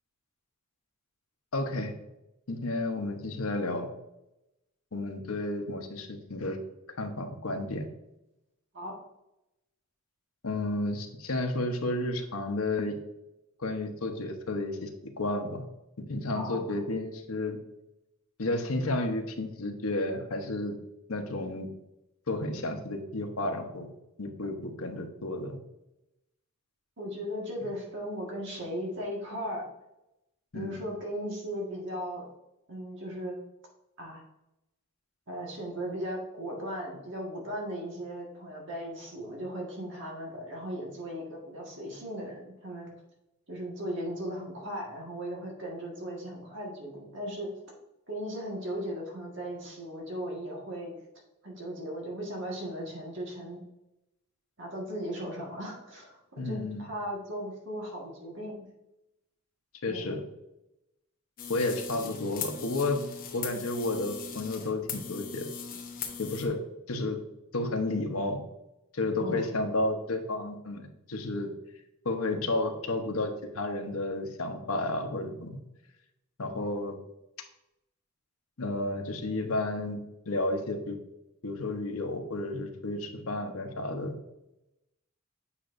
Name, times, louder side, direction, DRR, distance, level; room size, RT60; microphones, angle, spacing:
voice 1, 1.5-1.9 2.5-3.9 4.9-6.6 7.0-7.8 10.4-13.0 13.6-15.6 16.0-17.6 18.4-20.8 21.1-21.7 22.3-23.9 24.2-25.6 30.5-30.8 56.4-56.9 59.8-60.2 61.5-63.0 63.3-65.5 66.2-66.6 66.9-67.2 67.5-68.4 68.9-71.5 72.0-75.6 76.4-77.0 78.6-80.0 80.3-81.0 81.4-84.1, left 2 dB, 80° left, 4 dB, 0.9 m, -32 dB
voice 2, 27.0-29.7 30.5-32.3 32.7-33.4 34.0-34.2 35.3-42.9 43.5-47.5 48.1-50.9 51.4-53.6 54.6-58.7 59.8-60.2 69.2-69.7 76.4-76.6, equal, 55° right, -2 dB, 1.6 m, -37 dB
sound 1, 61.4-66.5, left 7 dB, 40° left, 1.0 m, -39 dB
8.4 x 5.8 x 2.6 m, 0.90 s
head